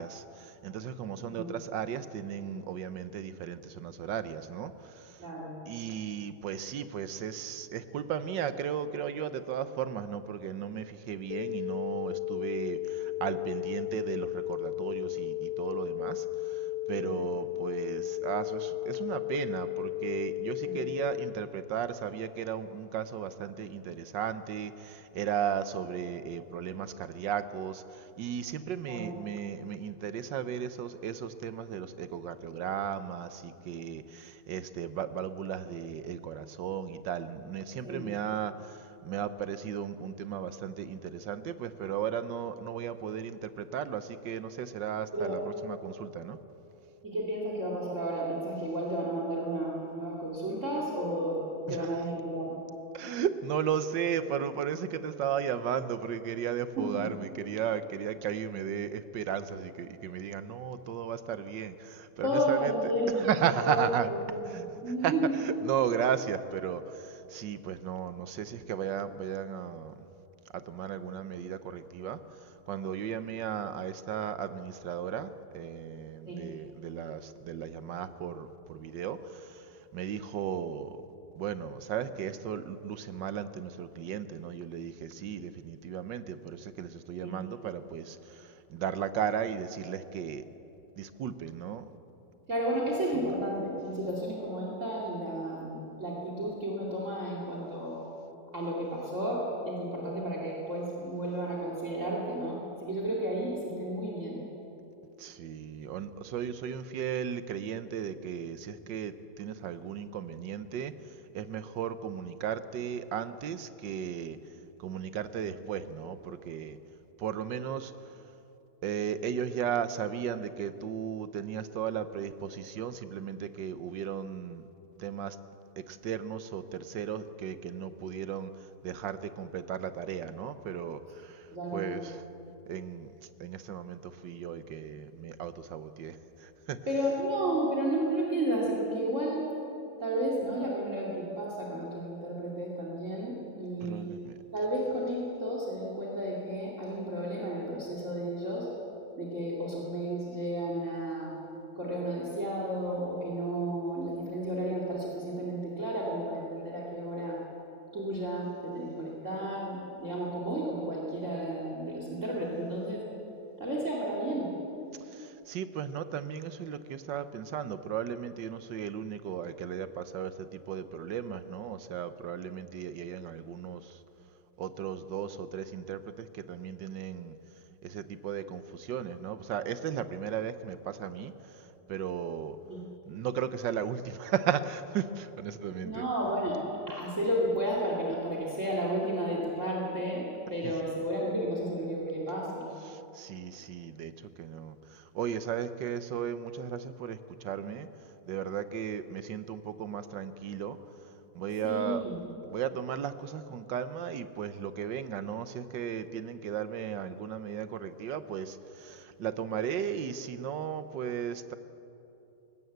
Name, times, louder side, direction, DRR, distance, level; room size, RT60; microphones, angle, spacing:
voice 1, 0.0-5.2 5.7-46.4 51.7-52.0 52.9-64.1 64.5-64.6 65.0-70.0 70.5-81.0 81.4-90.5 91.0-91.9 93.2-93.3 105.2-114.4 114.8-116.8 117.2-118.2 118.8-124.7 125.0-125.4 125.8-128.5 128.8-132.2 132.7-136.8 143.8-144.4 165.0-174.0 174.6-177.4 177.8-182.6 183.1-186.0 190.6-190.9 192.9-194.1 194.4-197.9 198.3-200.8 201.3-202.0 202.5-211.5, right 8 dB, 70° right, 12 dB, 1.4 m, -35 dB
voice 2, 5.2-5.5 16.9-17.1 20.6-20.8 28.9-29.1 37.8-38.1 45.1-45.4 47.0-51.4 51.7-52.6 56.8-57.1 62.2-63.3 63.6-65.4 76.2-76.4 87.2-87.3 92.5-98.0 98.5-104.4 131.5-132.0 136.9-139.4 140.0-144.1 144.5-148.7 149.2-151.4 151.7-157.4 157.9-163.0 163.6-164.6 182.7-182.8 185.8-186.6 186.9-192.7 201.6-202.2, right 1 dB, 35° right, -3 dB, 3.0 m, -32 dB
sound 1, 11.3-21.3, left 18 dB, 65° left, 1.2 m, -34 dB
21.5 x 18.5 x 8.0 m, 3.0 s
omnidirectional pair, 2.2 m